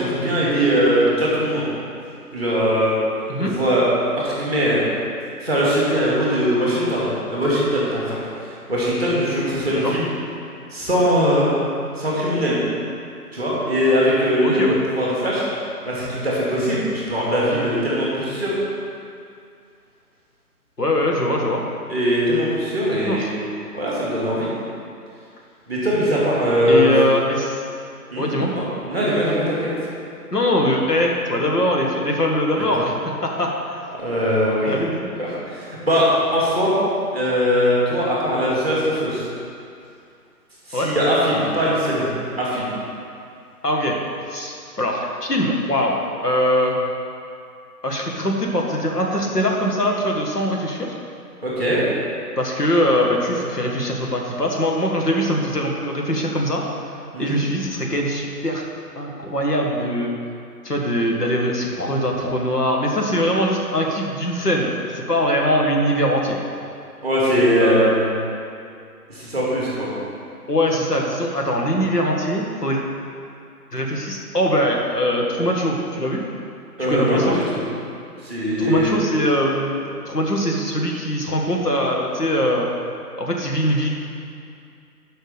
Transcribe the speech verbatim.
J'aime bien aider euh, déjà tout le monde. Genre, euh, une Mhm. fois, entre guillemets, faire le C P à de Washington, de Washington par exemple. Washington, je veux que ce soit une D'accord. ville sans, euh, sans criminels, tu vois. Et avec euh, Ok, ouais. le pouvoir de Flash, bah, c'est tout à fait possible. Tu peux rendre la ville tellement plus sûre Ouais, ouais, ouais, je vois, je vois. et tellement plus sûre Non, c'est- et voilà, ça me donne envie. Mais toi, mis à part. Et, Euh... euh, et c- ouais, dis-moi. hum, non, non, il va t'inquiète. Non, non, euh, eh, toi d'abord, les, f- les femmes d'abord. Euh, oui, oui, d'accord. Bah, en soi, euh, toi, à part la The Last of Us, Ouais. s'il y a un film, pas une série, un film. Ah, ok. Alors, film, waouh. Euh, ah, je serais tenté par te dire Interstellar comme ça, tu vois, de sans réfléchir. Ok. Parce que, euh, bah, tu sais, ça fait réfléchir sur le temps qui passe. Moi, moi, quand je l'ai vu, ça me faisait rem- réfléchir comme ça. Et je me suis dit, ce serait quand même super incroyable de, tu vois, de, d'aller se creuser un trou noir. Mais ça, c'est vraiment juste un kiff d'une scène. C'est pas vraiment l'univers entier. Ouais, c'est. Euh, C'est sans plus, quoi. ouais, c'est ça. Disons, attends, l'univers entier, faudrait que je réfléchisse. Oh, ben, euh, Truman Show, tu l'as vu? Tu Euh, connais un peu non, pas l'histoire? du tout. Truman Show, C'est. c'est, euh, Truman Show, c'est celui qui se rend compte, à, tu sais, euh, en fait, il vit une vie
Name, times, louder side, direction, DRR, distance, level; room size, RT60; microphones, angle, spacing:
voice 1, 0.0-1.7 2.3-2.9 3.4-3.8 4.2-4.8 5.4-10.0 10.7-11.5 12.0-12.6 13.3-15.4 15.8-18.5 21.9-23.5 23.7-24.5 25.7-26.9 28.1-29.6 32.6-32.7 33.9-34.7 35.2-36.7 37.1-39.2 40.7-42.1 42.4-42.7 51.4-51.8 57.1-57.3 67.0-67.8 69.1-69.9 76.8-77.4 78.2-78.9, equal, 5° left, -6 dB, 1.3 m, -21 dB
voice 2, 14.4-14.8 20.8-21.6 23.0-23.3 26.7-27.6 28.2-28.5 30.3-33.0 33.2-33.8 34.6-35.1 40.7-40.9 43.6-44.0 44.3-46.8 47.8-50.9 52.4-56.6 57.2-58.6 58.9-60.1 60.6-66.4 67.6-68.3 70.5-72.8 73.7-76.2 76.9-77.4 78.6-79.8 80.1-82.7 83.2-83.9, equal, 80° left, -1 dB, 1.8 m, -22 dB
8.0 x 5.4 x 6.8 m, 2.4 s
figure-of-eight pair, 150°, 47 cm